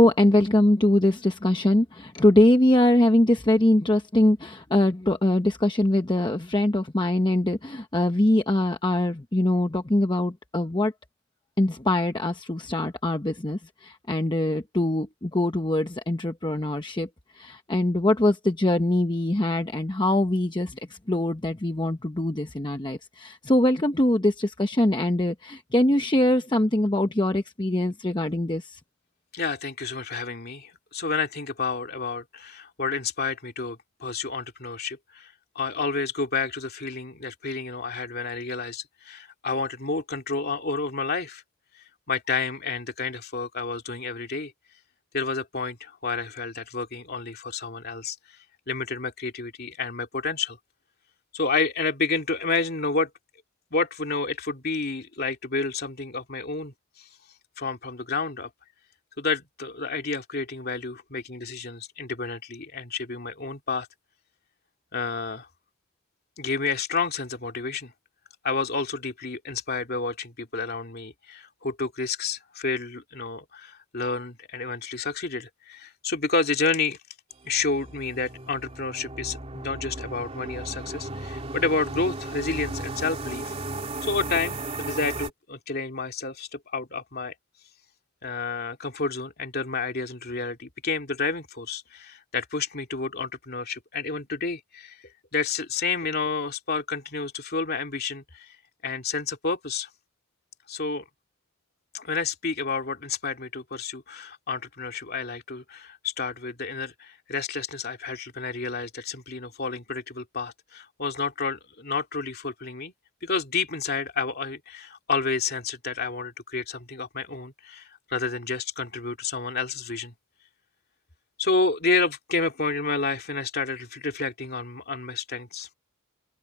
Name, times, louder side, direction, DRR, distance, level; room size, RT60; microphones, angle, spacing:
voice 1, 0.0-10.9 11.6-28.8, left 1 dB, 20° left, 1.0 m, -23 dB
voice 2, 29.3-41.4 42.1-44.5 45.1-48.2 48.7-50.6 51.3-53.1 53.7-57.1 57.6-58.5 59.2-63.9 64.9-65.5 66.4-67.9 68.4-77.0 77.4-83.6 84.0-87.3 88.2-95.0 95.3-98.5 98.8-99.9 100.7-101.0 101.9-112.9 113.2-120.1 121.4-125.7, left 4 dB, 50° left, 2.8 m, -30 dB
sound 1, 77.4-85.3, right 2 dB, 30° right, 3.0 m, -35 dB
open air
head